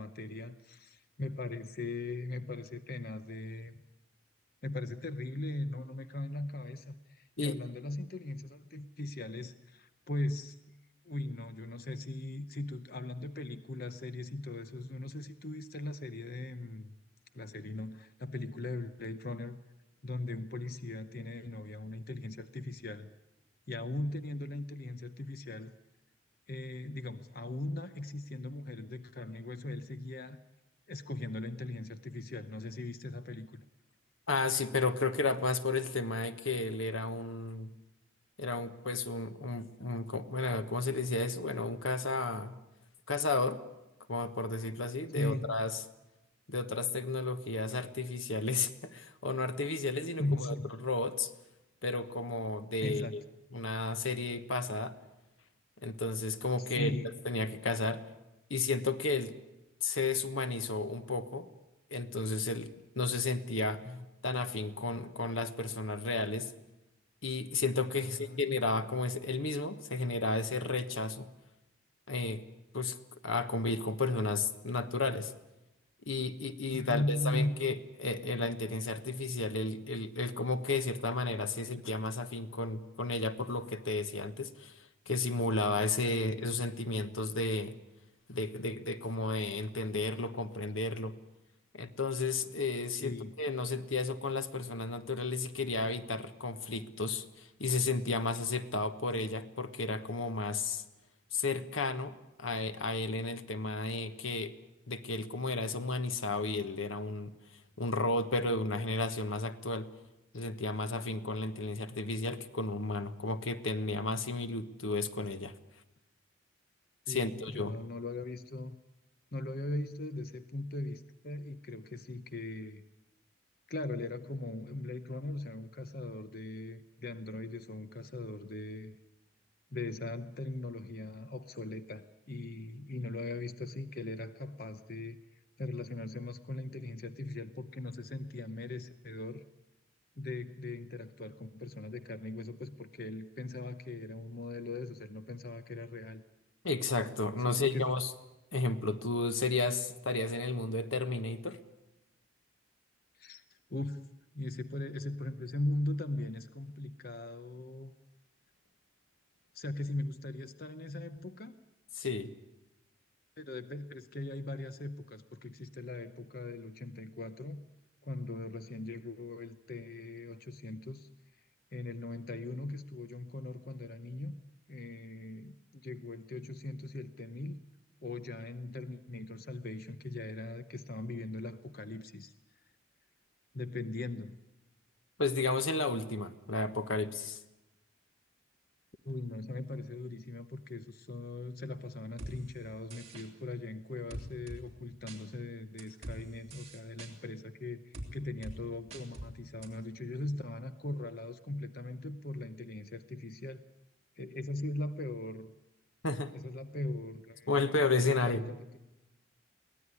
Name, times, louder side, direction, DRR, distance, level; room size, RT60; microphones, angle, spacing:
voice 1, 0.0-3.8 4.6-10.5 11.0-16.9 17.3-19.6 20.0-23.1 23.7-25.7 26.5-30.4 30.9-33.6 45.1-45.5 50.2-50.7 52.8-53.2 56.7-57.1 63.9-64.0 68.0-68.6 76.7-77.5 86.2-86.4 93.0-93.3 117.1-118.8 119.3-122.8 123.7-129.0 129.7-139.4 140.2-146.2 147.5-147.8 153.2-153.4 153.7-154.0 154.3-157.9 159.5-161.5 163.4-167.6 168.0-171.1 171.7-174.3 174.7-177.6 178.0-182.3 183.5-184.4 189.0-203.6 204.2-205.5 206.3-208.4, left 2 dB, 50° left, 11 dB, 0.9 m, -39 dB
voice 2, 34.3-37.7 38.4-42.5 43.1-43.6 44.1-45.7 46.5-50.5 50.8-51.3 51.8-53.2 53.5-54.9 55.8-57.0 57.2-58.0 58.5-59.3 59.8-61.5 61.9-63.8 64.2-66.5 67.2-71.3 72.1-72.4 72.7-73.0 73.2-75.3 76.0-87.8 88.3-91.1 91.7-100.8 101.3-104.5 104.9-107.3 107.8-109.9 110.3-115.5 117.1-117.8 146.6-148.1 148.5-151.6 162.0-162.3 185.2-187.4 206.0-206.3 207.5-208.5, left 3 dB, 90° left, 11 dB, 1.3 m, -33 dB
sound 1, 192.2-192.3 192.9-193.3 194.1-194.6 195.1-195.2 195.8-196.2 196.5-197.1 197.9-198.1 198.4-198.6 198.9-199.3 199.6-199.7, right 1 dB, 35° right, 3.5 m, -43 dB
23.0 x 17.5 x 9.8 m, 0.96 s
head